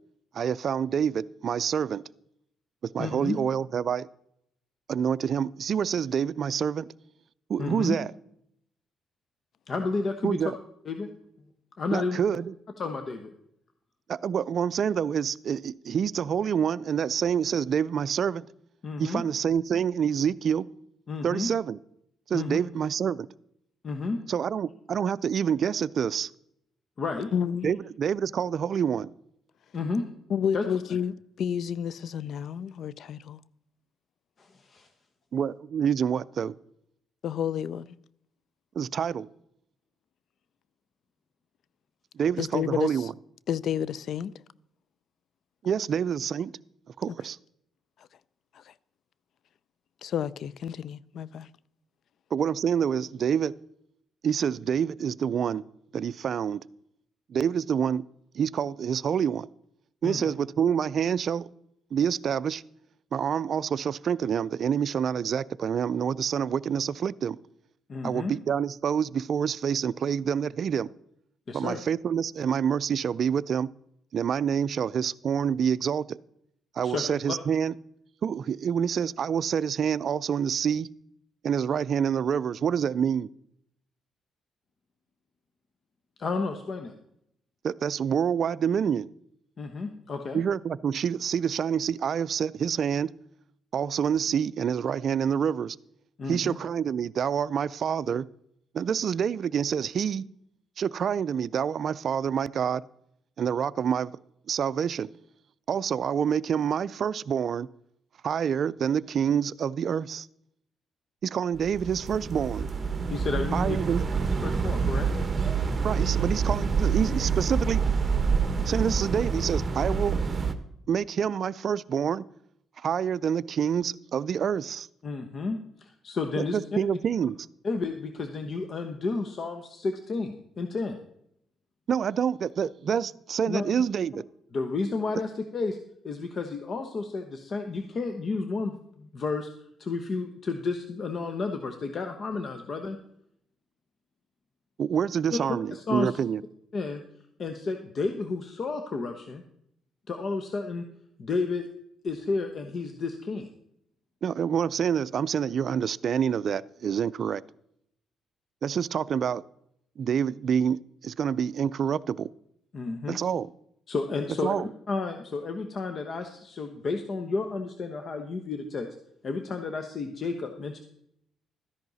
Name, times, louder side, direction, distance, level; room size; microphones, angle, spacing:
voice 1, 0.3-2.0 2.9-4.1 4.9-6.9 7.5-8.1 10.2-10.5 11.9-12.5 14.1-18.5 19.0-20.7 21.2-21.8 22.3-23.3 24.3-26.3 27.6-29.1 35.3-36.5 38.8-39.3 42.2-43.1 45.6-46.5 47.0-47.4 52.3-53.5 54.2-55.6 55.9-56.6 57.3-58.0 58.3-59.5 60.0-61.5 61.9-62.6 63.1-67.4 68.0-70.9 71.5-73.7 74.1-76.2 76.8-77.7 78.2-80.9 81.4-83.3 87.6-89.1 90.3-93.1 93.7-95.8 96.3-98.3 98.7-100.2 100.8-102.8 103.4-104.1 104.5-105.1 105.7-107.7 108.2-110.3 111.2-112.7 113.5-114.0 115.8-117.8 118.7-120.2 120.9-122.2 122.8-124.9 126.4-127.3 131.9-134.2 144.8-146.4 154.2-157.4 158.6-159.4 160.0-162.3 163.1-163.5 164.4-164.7, right 8 dB, 55° right, 0.4 m, -27 dB
voice 2, 3.0-3.4 7.6-8.0 9.7-10.4 10.9-11.1 11.8-12.2 12.8-13.3 18.8-19.2 21.1-21.5 22.3-22.6 23.8-24.2 27.0-27.3 29.7-30.0 30.5-30.6 34.4-34.9 60.0-60.3 67.9-68.3 71.5-71.8 76.8-77.4 86.2-86.9 89.6-90.4 96.2-96.6 113.1-113.8 114.4-115.1 125.0-126.8 127.6-131.0 133.4-133.6 134.5-135.8 136.0-139.5 139.8-143.0 145.3-145.4 145.7-146.2 146.7-147.0 147.4-149.4 150.1-150.8 151.2-151.7 152.0-153.5 162.7-163.2 163.9-164.6 164.9-168.9 169.2-170.8, left 3 dB, 50° left, 1.1 m, -31 dB
voice 3, 27.3-27.7 30.3-33.4 37.2-37.9 42.4-43.1 43.5-44.3 48.6-48.7 50.0-51.5, left 8 dB, 65° left, 0.4 m, -30 dB
sound 1, 111.6-120.5, right 5 dB, 35° right, 1.2 m, -27 dB
13.5 x 10.5 x 4.1 m
cardioid pair, 90°, 0 cm